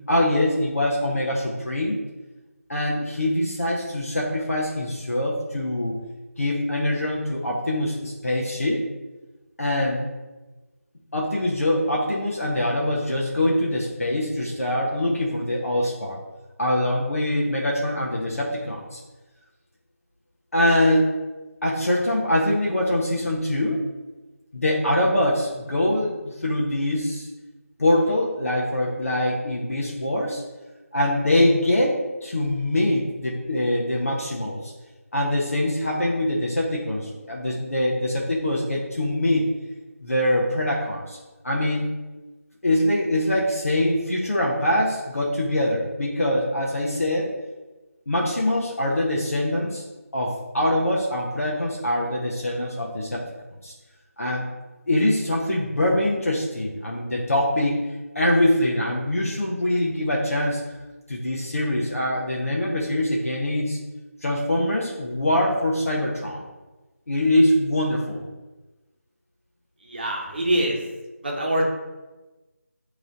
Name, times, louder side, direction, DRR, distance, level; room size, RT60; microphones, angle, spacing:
voice 1, 0.1-2.0 2.7-6.0 6.4-8.8 9.6-10.0 11.1-16.2 16.6-19.0 20.5-21.1 21.6-23.8 24.5-27.3 27.8-30.4 30.9-34.7 35.1-39.4 40.0-41.2 41.4-41.9 42.6-47.3 48.1-49.8 50.1-53.2 53.6-53.7 54.2-54.4 54.9-57.8 58.1-60.6 61.1-63.8 64.2-66.4 67.1-68.3, left 1 dB, 65° left, -2 dB, 0.9 m, -23 dB
voice 2, 69.8-70.8 71.2-71.6, right 1 dB, 40° right, -2 dB, 1.0 m, -24 dB
6.2 x 3.0 x 2.7 m, 1.1 s
figure-of-eight pair, 170°, 8 cm